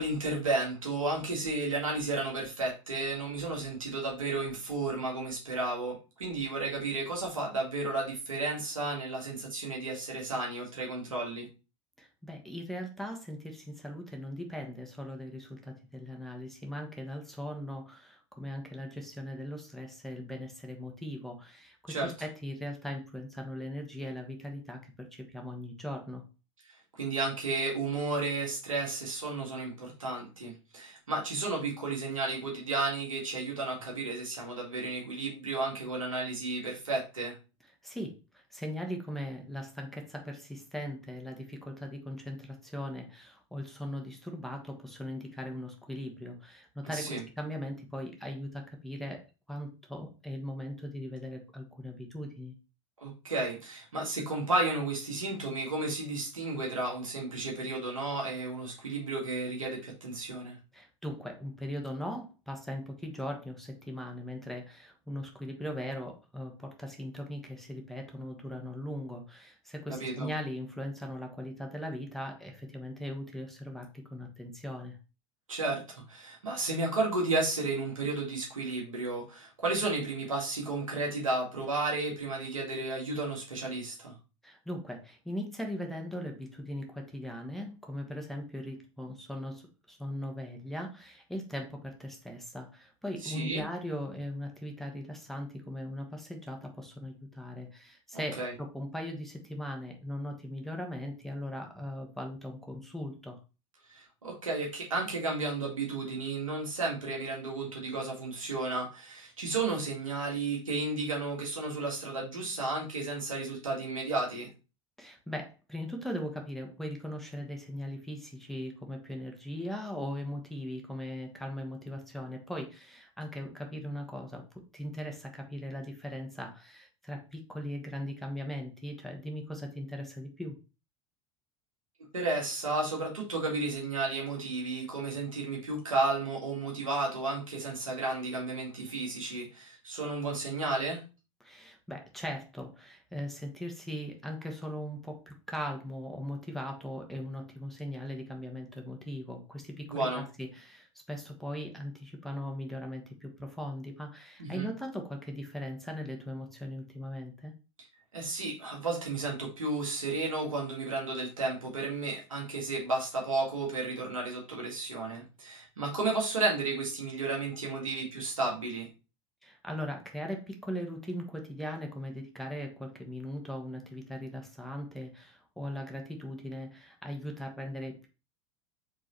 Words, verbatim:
L'intervento, anche se le analisi erano perfette, non mi sono sentito davvero in forma come speravo. Quindi vorrei capire cosa fa davvero la differenza nella sensazione di essere sani oltre ai controlli. Beh, in realtà sentirsi in salute non dipende solo dai risultati delle analisi, ma anche dal sonno, come anche la gestione dello stress e il benessere emotivo. Questi Certo, aspetti in realtà influenzano l'energia e la vitalità che percepiamo ogni giorno. quindi anche umore, stress e sonno sono importanti. Ma ci sono piccoli segnali quotidiani che ci aiutano a capire se siamo davvero in equilibrio anche con analisi perfette? Sì, segnali come la stanchezza persistente, la difficoltà di concentrazione o il sonno disturbato possono indicare uno squilibrio. Eh Notare questi sì. cambiamenti poi aiuta a capire quanto è il momento di rivedere alcune abitudini. Okay, ma se compaiono questi sintomi, come si distingue tra un semplice periodo no e uno squilibrio che richiede più attenzione? Dunque, un periodo no passa in pochi giorni o settimane, mentre uno squilibrio vero, eh, porta sintomi che si ripetono o durano a lungo. Se questi Capito? segnali influenzano la qualità della vita, effettivamente è utile osservarli con attenzione. Certo, ma se mi accorgo di essere in un periodo di squilibrio, quali sono i primi passi concreti da provare prima di chiedere aiuto a uno specialista? Dunque, inizia rivedendo le abitudini quotidiane, come per esempio il ritmo sonno- sonno-veglia e il tempo per te stessa. Poi un Sì? diario e un'attività rilassanti come una passeggiata possono aiutare. Se Okay. dopo un paio di settimane non noti miglioramenti, allora eh, valuta un consulto. Okay, e che anche cambiando abitudini non sempre mi rendo conto di cosa funziona. Ci sono segnali che indicano che sono sulla strada giusta anche senza risultati immediati? Beh, prima di tutto devo capire, vuoi riconoscere dei segnali fisici come più energia o emotivi come calma e motivazione? Poi anche capire una cosa, pu- ti interessa capire la differenza tra piccoli e grandi cambiamenti? Cioè, dimmi cosa ti interessa di più. Interessa soprattutto capire i segnali emotivi, come sentirmi più calmo o motivato anche senza grandi cambiamenti fisici. Sono un buon segnale? Beh, certo, ehm, sentirsi anche solo un po' più calmo o motivato è un ottimo segnale di cambiamento emotivo. Questi piccoli Buono. passi spesso poi anticipano miglioramenti più profondi, ma hai Mh-mh. notato qualche differenza nelle tue emozioni ultimamente? Eh sì, a volte mi sento più sereno quando mi prendo del tempo per me, anche se basta poco per ritornare sotto pressione. Ma come posso rendere questi miglioramenti emotivi più stabili? Allora, creare piccole routine quotidiane come dedicare qualche minuto a un'attività rilassante o alla gratitudine aiuta a rendere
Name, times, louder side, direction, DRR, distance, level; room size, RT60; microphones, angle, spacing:
voice 1, 0.0-11.5 21.9-22.1 26.9-37.4 46.9-47.2 53.0-60.6 69.9-70.3 75.5-84.1 93.2-93.6 98.1-98.5 103.9-114.5 132.1-141.0 149.9-150.2 154.4-154.7 158.1-168.9, right 3 dB, 85° right, -1 dB, 1.8 m, -33 dB
voice 2, 12.0-26.2 37.8-38.1 38.5-52.5 60.7-75.0 84.4-89.6 89.9-103.4 115.0-124.4 124.7-130.6 141.4-157.5 169.4-178.1, equal, ahead, 2 dB, 1.3 m, -39 dB
4.7 x 3.7 x 3.0 m, 0.31 s
figure-of-eight pair, 85°, 17 cm